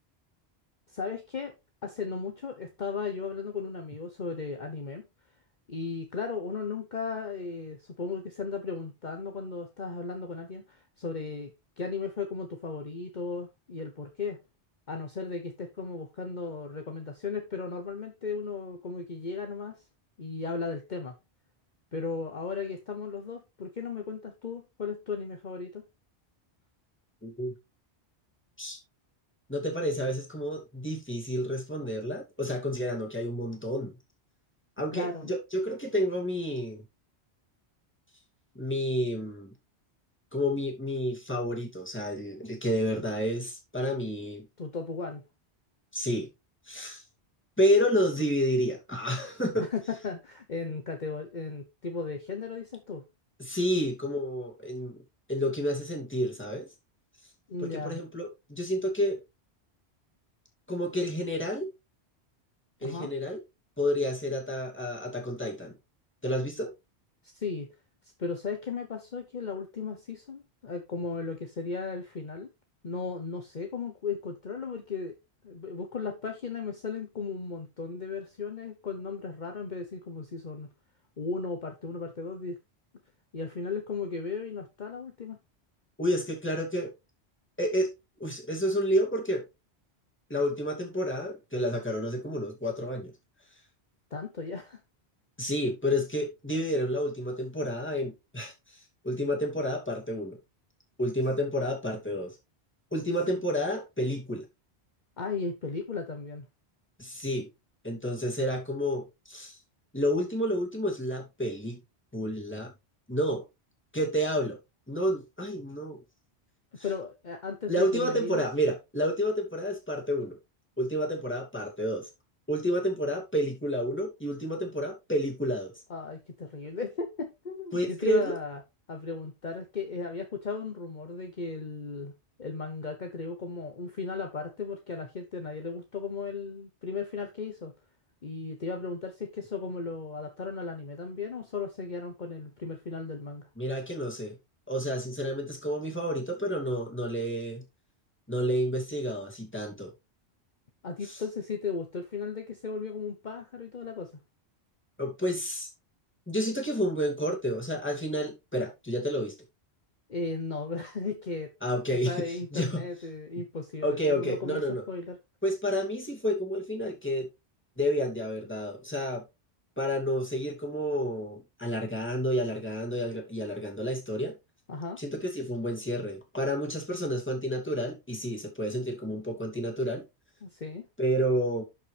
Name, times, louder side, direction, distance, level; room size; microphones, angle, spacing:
voice 1, 0.9-1.5 1.8-5.1 5.7-14.4 14.9-19.8 20.2-21.1 21.9-25.9 34.9-35.3 44.6-45.2 49.6-53.0 57.5-58.0 62.8-63.1 67.2-67.7 68.2-72.5 72.8-75.2 75.4-80.7 81.2-82.6 83.3-85.4 94.1-94.8 105.2-106.5 116.8-118.4 125.9-128.6 128.9-132.1 132.4-137.7 138.2-143.5 150.8-154.1 160.1-161.5 161.9-164.6 164.9-165.2 174.7-175.0 180.4-180.9, left 4 dB, 45° left, 1.2 m, -36 dB
voice 2, 27.2-27.5 28.6-28.8 29.5-33.9 34.8-36.8 38.5-39.5 40.3-44.5 45.9-46.3 46.7-47.0 47.6-49.7 53.4-55.0 55.3-56.7 57.6-59.2 60.7-61.7 62.8-63.4 63.8-65.7 66.2-66.7 86.0-86.9 87.6-87.9 88.2-89.4 90.3-93.1 95.4-100.4 101.0-102.4 102.9-104.4 107.0-107.5 107.8-109.6 109.9-111.8 112.1-112.7 113.1-113.4 113.9-114.6 114.9-116.0 116.8-116.9 117.7-120.4 120.8-122.1 122.5-125.7 127.7-128.3 143.6-144.4 144.7-147.6 148.3-149.9 151.0-151.2 155.0-155.7 156.3-159.3 161.6-162.8 163.8-164.8 165.4-167.3 167.8-169.2 169.8-174.3 175.0-180.0 181.0-181.6, equal, 10° left, 2.6 m, -30 dB
12.0 x 5.4 x 3.4 m
omnidirectional pair, 1.1 m